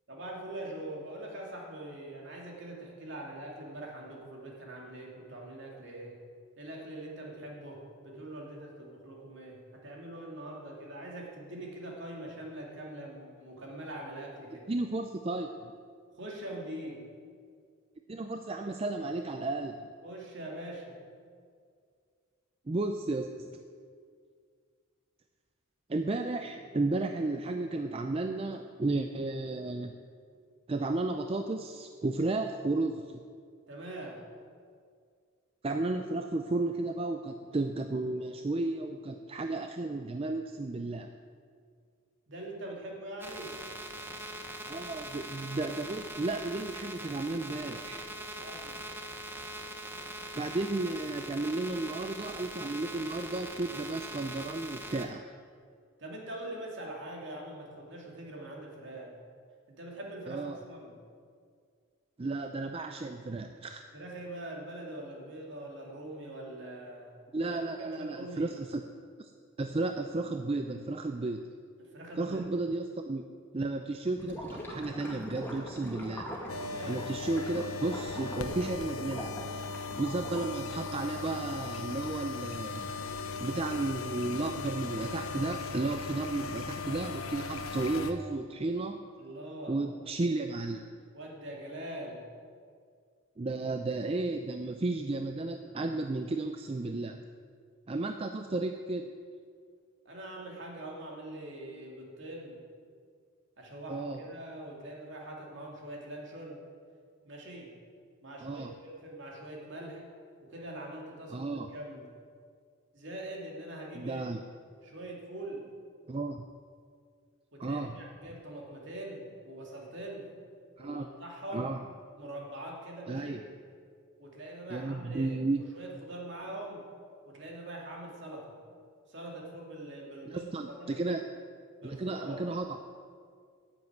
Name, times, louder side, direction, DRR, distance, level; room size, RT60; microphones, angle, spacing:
voice 1, 0.1-6.2 6.6-14.7 16.1-17.0 20.0-20.9 33.7-34.2 42.3-43.6 48.4-48.8 56.0-59.1 59.7-61.0 63.9-68.5 71.8-72.5 76.7-77.0 89.2-89.8 91.1-92.2 100.0-102.6 103.6-106.6 107.2-107.7 108.2-110.0 110.4-112.1 112.9-114.3 114.8-115.7 117.5-120.3 120.8-121.7 122.2-123.4 124.2-125.3 125.7-126.9 127.3-128.6 129.1-131.0 131.8-132.4, right 1 dB, 55° right, -1 dB, 2.5 m, -43 dB
voice 2, 14.7-15.7 18.1-19.9 22.7-23.6 25.9-30.0 30.7-33.2 35.6-41.1 44.7-48.1 50.3-55.3 60.3-60.6 62.2-63.8 67.3-68.8 69.2-69.3 69.6-71.5 72.2-73.2 73.5-76.3 76.9-79.6 80.0-82.9 83.4-89.0 89.7-91.0 93.4-97.2 97.9-99.1 103.9-104.2 108.4-108.7 111.3-111.7 113.9-114.4 116.1-116.4 117.6-118.0 120.8-121.1 121.5-121.8 123.1-123.4 124.7-125.7 130.3-131.2 131.8-132.8, right 2 dB, 25° right, 6 dB, 0.4 m, -33 dB
sound 1, 43.2-55.0, right 1 dB, 10° right, 0.9 m, -42 dB
Gurgling / Liquid, 74.1-81.9, equal, 10° left, 2.1 m, -43 dB
sound 2, 76.5-88.1, left 4 dB, 85° left, 1.0 m, -38 dB
9.7 x 8.1 x 9.4 m, 2.1 s
head